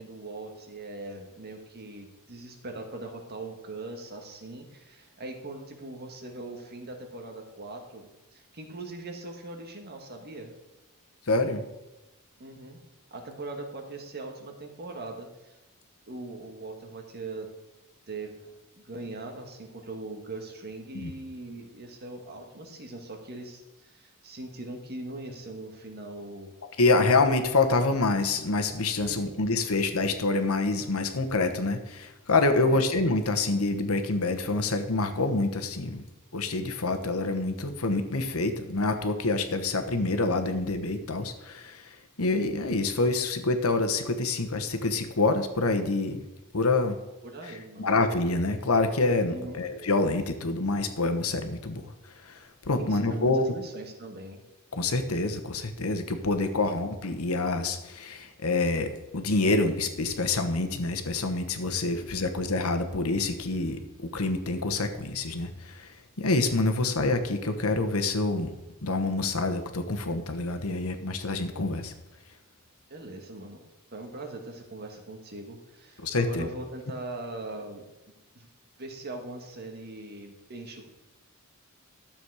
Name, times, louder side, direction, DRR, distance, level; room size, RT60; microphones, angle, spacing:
voice 1, 0.0-10.5 12.4-12.8 13.1-15.6 16.1-17.5 18.1-26.5 29.0-29.4 32.5-32.9 47.2-47.9 49.3-49.6 52.8-54.4 61.9-62.3 72.9-73.6 73.9-77.8 78.3-78.5 78.8-80.9, right 2 dB, 50° right, 3 dB, 1.7 m, -41 dB
voice 2, 11.3-11.6 21.0-21.1 26.8-36.0 36.3-41.9 42.2-46.2 46.5-47.0 47.8-51.9 52.2-52.3 52.7-53.5 54.7-63.8 64.1-65.9 66.2-68.5 68.8-71.9 76.0-76.5, left 3 dB, 80° left, 7 dB, 1.2 m, -26 dB
12.0 x 7.2 x 4.8 m, 1.0 s
head